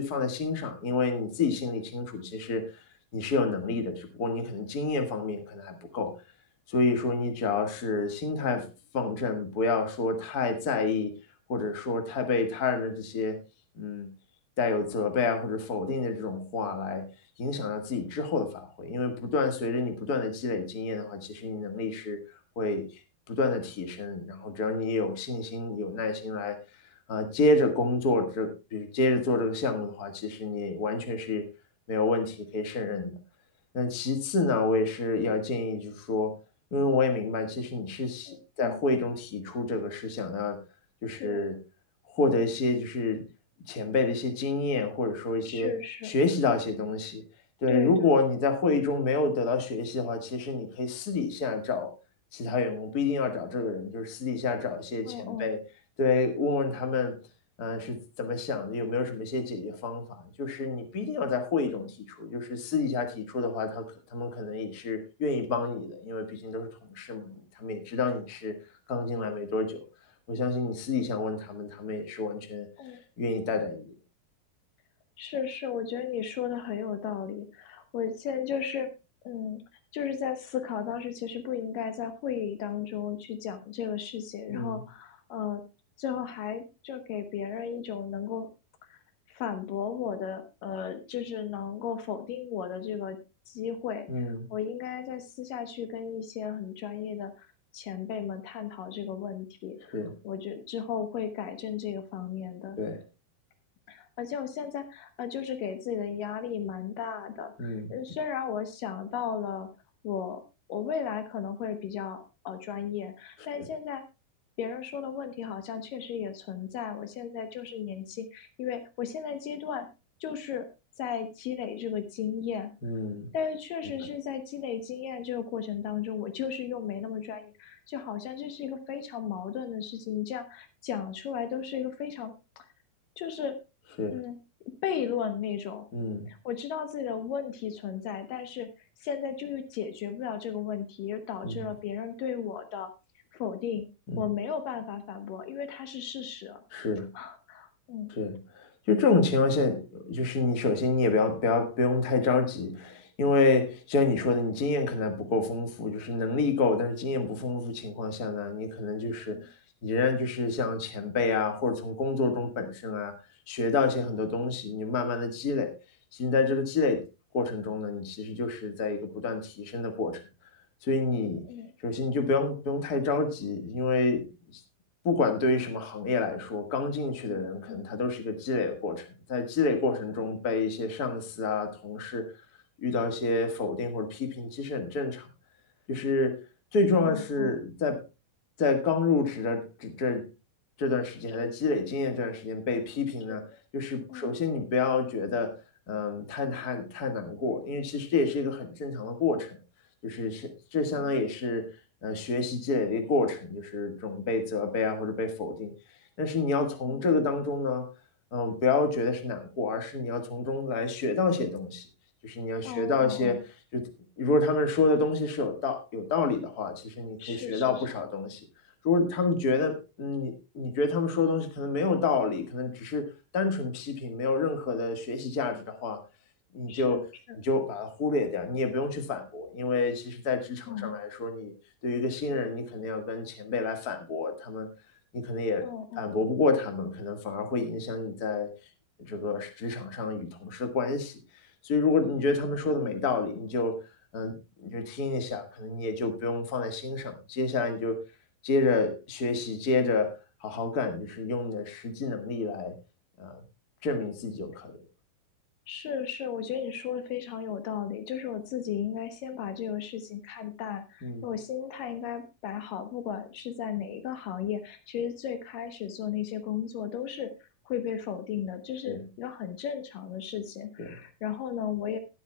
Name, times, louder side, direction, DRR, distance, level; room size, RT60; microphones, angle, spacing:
voice 1, 0.0-2.6 3.1-6.1 6.7-11.1 11.5-13.4 13.8-14.1 14.6-17.1 17.4-22.2 22.5-22.9 23.3-26.6 27.1-31.5 31.9-33.1 33.7-36.3 36.7-40.6 41.0-41.6 42.1-43.3 43.7-45.7 46.0-47.2 47.6-51.9 52.3-55.6 56.0-57.2 57.6-63.8 64.1-66.7 66.9-68.6 68.9-69.8 70.3-72.7 73.2-73.9 84.5-84.8 94.1-94.5 99.9-100.1 102.8-103.0 107.6-107.9 122.8-123.3 134.0-134.1 135.9-136.3 141.4-141.6 144.1-144.2 146.7-147.1 148.1-159.5 159.8-163.1 163.5-165.7 166.1-167.0 167.3-170.2 170.8-171.4 171.8-174.6 175.0-182.3 182.8-185.3 185.9-186.4 186.7-188.0 188.6-190.3 190.8-193.4 193.7-195.6 195.9-199.6 200.0-201.7 202.0-205.7 206.2-207.9 208.3-211.8 212.2-213.4 213.7-213.9 214.2-218.5 218.8-223.1 223.3-226.0 226.5-227.0 227.4-231.5 231.8-234.7 235.1-235.7 236.0-238.5 239.1-241.2 241.6-243.8 244.1-244.3 244.6-248.0 248.4-250.1 250.4-252.7 253.2-253.4 253.8-254.8 261.0-261.2 268.9-269.0 270.8-271.0, left 3 dB, 45° left, 5 dB, 1.2 m, -28 dB
voice 2, 38.3-38.8 41.2-41.5 45.5-46.1 47.7-48.1 55.1-55.5 72.8-73.0 75.2-78.9 79.2-79.6 79.9-85.6 86.0-88.5 88.8-89.0 89.3-93.2 93.5-97.5 97.7-100.0 100.2-102.8 103.9-109.7 110.0-110.4 110.7-114.0 114.6-119.9 120.2-120.7 121.0-122.7 123.3-132.7 133.2-133.6 134.1-134.4 134.8-135.8 136.3-138.7 139.0-142.9 143.3-143.9 144.2-146.6 147.0-148.1 159.1-159.5 171.1-171.7 177.3-177.8 187.0-187.6 191.4-191.5 193.3-193.4 194.1-194.3 201.0-201.1 206.6-207.1 212.6-213.4 217.2-217.8 226.7-227.1 230.7-230.9 235.6-236.2 242.8-243.0 255.7-272.0, left 8 dB, 70° left, 8 dB, 2.6 m, -35 dB
20.5 x 8.1 x 2.3 m, 0.27 s
omnidirectional pair, 4.4 m